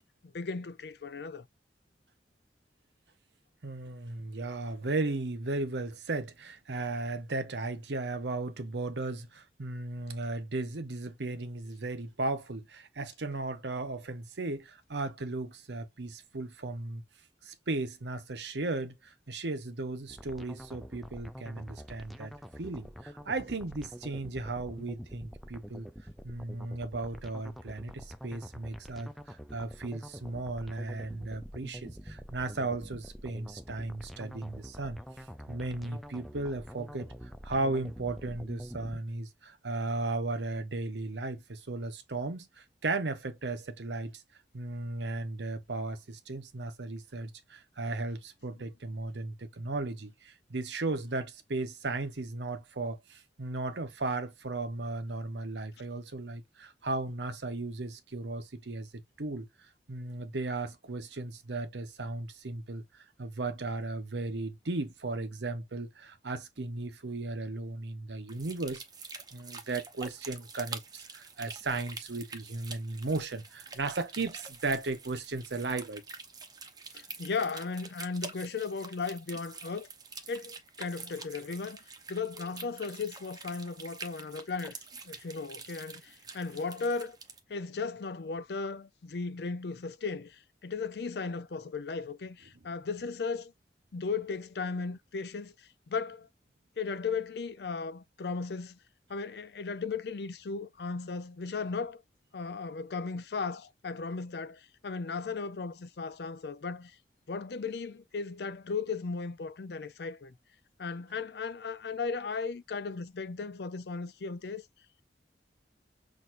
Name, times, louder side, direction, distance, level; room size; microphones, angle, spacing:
voice 1, 0.2-1.5 76.9-79.9 80.3-81.8 82.1-84.8 85.1-87.2 87.5-93.5 93.9-96.3 96.8-98.8 99.1-102.0 102.3-107.0 107.3-110.3 110.8-114.6, left 4 dB, 65° left, 0.5 m, -36 dB
voice 2, 3.6-17.0 17.4-25.9 26.2-35.0 35.5-37.1 37.4-44.2 44.5-59.5 59.9-62.8 63.2-68.8 69.3-76.0, right 2 dB, 85° right, 0.9 m, -36 dB
sound 1, 20.1-39.0, equal, ahead, 0.4 m, -46 dB
sound 2, 68.3-87.4, right 4 dB, 25° right, 0.8 m, -46 dB
6.0 x 2.6 x 2.5 m
head